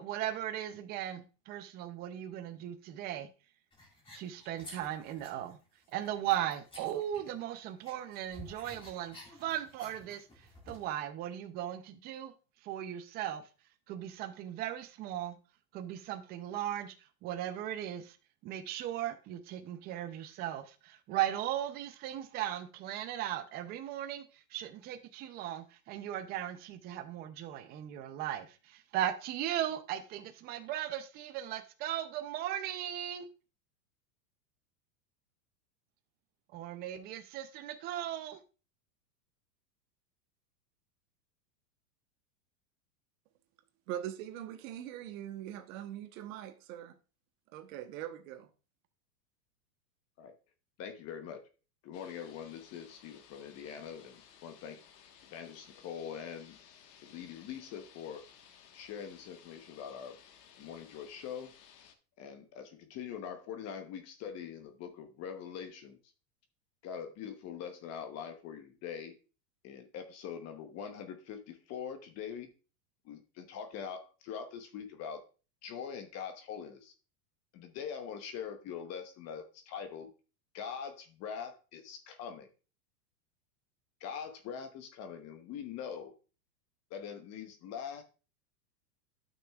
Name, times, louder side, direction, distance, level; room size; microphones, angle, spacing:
voice 1, 0.0-3.3 4.1-5.6 5.9-10.3 10.7-12.3 12.6-13.4 13.9-15.4 15.7-17.0 17.2-18.2 18.4-24.3 24.5-33.3 36.5-38.4, right 12 dB, 20° right, 0.4 m, -37 dB
sound 1, 3.7-5.5 5.8-7.6 7.8-10.9, left 1 dB, 10° left, 2.0 m, -53 dB
voice 2, 43.9-47.0 47.5-48.5, right 11 dB, 55° right, 1.2 m, -42 dB
voice 3, 50.8-51.4 51.8-54.8 55.2-56.6 57.0-58.2 58.7-60.2 60.6-61.5 62.2-66.0 66.8-69.1 69.6-72.5 73.0-75.2 75.6-76.9 77.5-80.1 80.5-82.5 84.0-86.1 86.9-88.0, left 7 dB, 30° left, 0.9 m, -43 dB
sound 2, 51.9-61.9, left 8 dB, 75° left, 1.4 m, -59 dB
12.0 x 6.1 x 2.3 m
supercardioid pair, 140°, 49 cm